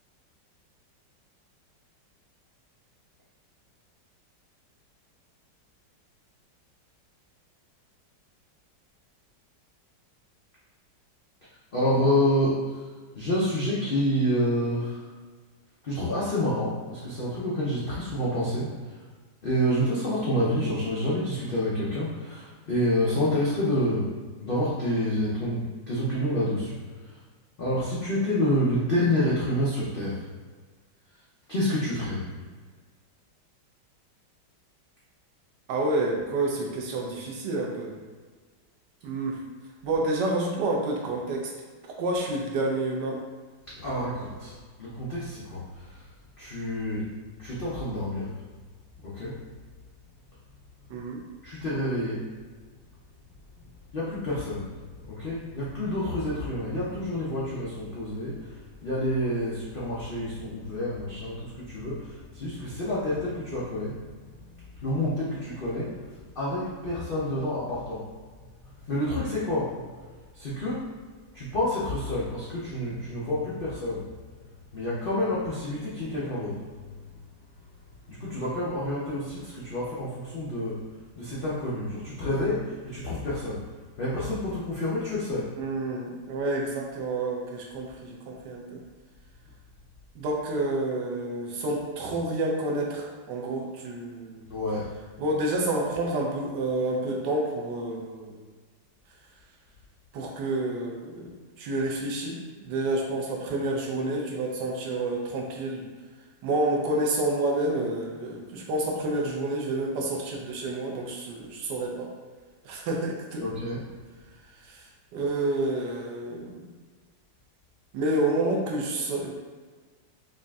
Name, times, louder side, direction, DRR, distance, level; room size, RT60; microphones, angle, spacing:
voice 1, 11.7-12.9 13.1-15.1 15.8-19.0 19.4-24.1 24.4-27.2 27.6-30.2 31.5-32.2 43.7-44.5 44.8-46.1 46.4-47.1 47.4-48.3 49.0-49.4 51.4-52.3 53.6-64.1 64.5-68.1 68.6-70.0 70.3-70.9 71.3-74.1 74.7-77.0 78.1-80.8 81.2-83.6 84.0-85.5 94.5-94.9 113.4-113.8, left 1 dB, 75° left, -8 dB, 0.5 m, -28 dB
voice 2, 35.7-37.9 39.0-39.4 39.8-41.5 41.9-43.2 50.9-51.2 85.6-88.8 90.1-94.5 95.2-98.4 100.1-105.9 106.4-112.1 112.6-113.5 114.6-116.7 117.9-119.4, right 2 dB, 75° right, 0 dB, 1.2 m, -29 dB
5.1 x 2.5 x 2.3 m, 1.5 s
omnidirectional pair, 2.0 m